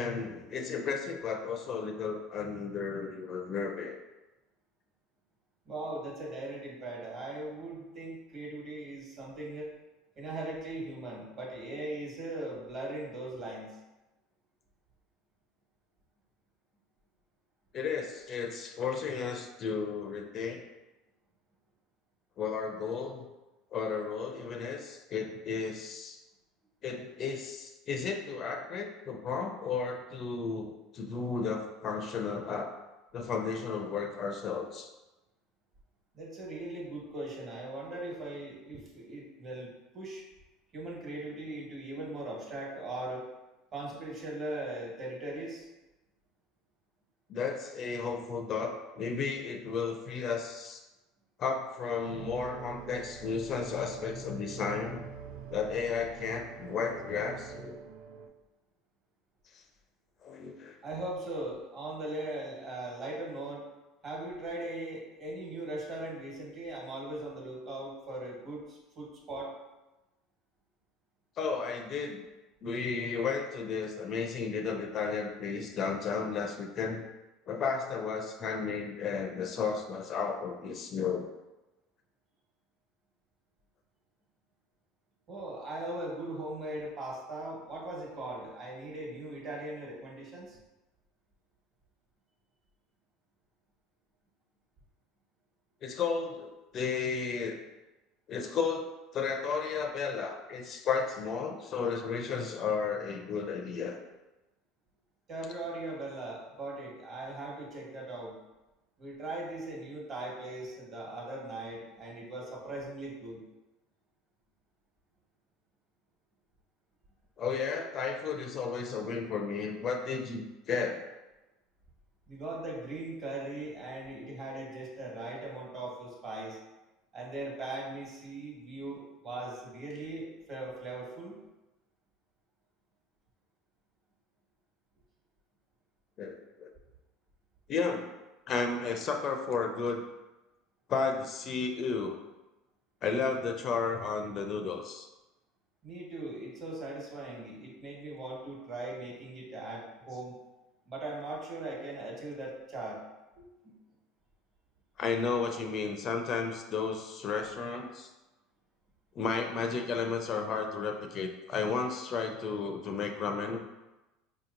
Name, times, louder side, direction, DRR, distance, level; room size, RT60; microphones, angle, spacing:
voice 1, 0.0-4.0 17.7-20.6 22.4-23.2 23.7-26.2 26.8-32.7 33.1-34.9 47.3-50.8 51.4-55.1 55.5-57.8 59.5-59.6 60.2-60.8 71.4-72.2 72.6-77.0 77.5-81.3 95.8-97.6 98.3-104.0 117.4-121.0 136.2-136.7 137.7-138.1 138.5-140.0 140.9-142.2 143.0-145.1 155.0-158.1 159.2-163.6, left 5 dB, 40° left, 4 dB, 0.4 m, -33 dB
voice 2, 5.7-9.7 10.2-13.8 36.1-40.2 40.7-43.2 43.7-45.7 60.8-63.6 64.0-69.5 85.3-90.6 105.3-108.4 109.0-113.4 122.3-126.6 127.1-131.3 145.8-150.3 150.9-153.0 153.4-153.7, right 2 dB, 40° right, -2 dB, 1.3 m, -39 dB
sound 1, 52.0-58.3, right 7 dB, 80° right, 0.4 m, -45 dB
4.9 x 2.8 x 2.5 m, 1.0 s
supercardioid pair, 115°, 0 cm